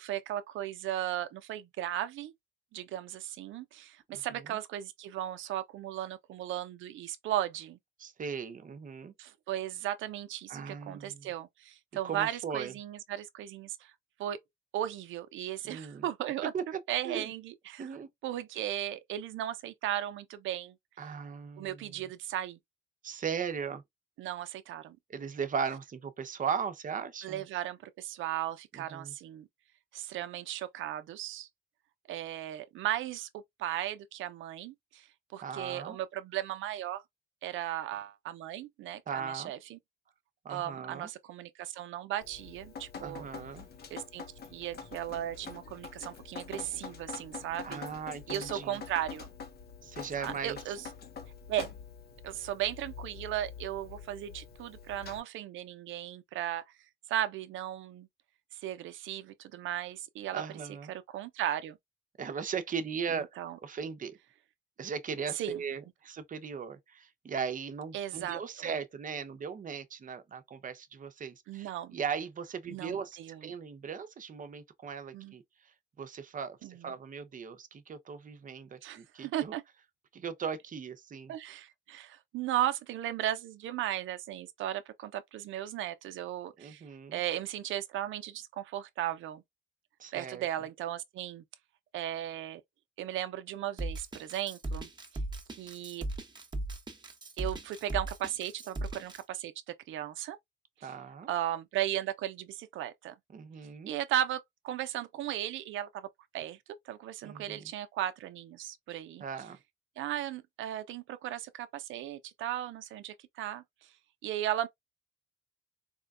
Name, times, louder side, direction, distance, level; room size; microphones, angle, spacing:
voice 1, 0.0-2.3 2.7-7.8 9.2-13.9 14.2-14.4 14.7-16.5 16.9-17.9 18.2-20.8 21.6-22.6 24.2-25.0 27.2-29.5 29.9-31.5 32.1-37.0 37.4-39.8 40.5-43.3 43.9-44.2 44.5-47.8 48.3-49.3 50.2-50.9 51.5-51.7 52.2-56.6 57.1-58.1 58.5-60.4 60.9-61.8 63.1-63.6 65.4-65.6 67.9-68.7 71.5-72.0 72.7-73.5 75.1-75.3 76.6-76.9 78.8-79.6 81.3-86.8 87.1-89.4 90.1-91.4 91.9-92.6 93.0-94.9 95.6-96.1 97.4-99.5 99.9-100.4 100.8-100.9 101.3-103.1 103.9-106.1 106.3-106.6 106.9-109.2 110.0-113.9 114.2-114.7, right 12 dB, 80° right, 0.6 m, -36 dB
voice 2, 8.0-9.1 10.5-11.3 12.0-12.7 15.6-16.0 16.4-16.6 17.0-17.3 17.8-18.1 21.0-22.1 23.0-23.8 25.1-27.4 28.7-29.1 35.4-36.0 39.1-39.5 40.4-41.1 43.0-43.6 47.6-48.8 49.8-50.6 60.3-60.9 62.2-63.3 63.6-64.2 64.8-75.4 76.0-79.6 80.1-81.3 86.6-87.2 90.0-90.4 100.8-101.3 103.3-103.9 107.2-107.7 109.2-109.6, right 6 dB, 40° right, 0.8 m, -38 dB
Drip, 42.2-55.2, left 6 dB, 50° left, 0.9 m, -46 dB
Drum kit, 93.8-99.2, right 1 dB, 20° right, 1.0 m, -37 dB
4.4 x 2.2 x 2.5 m
cardioid pair, 90°, 20 cm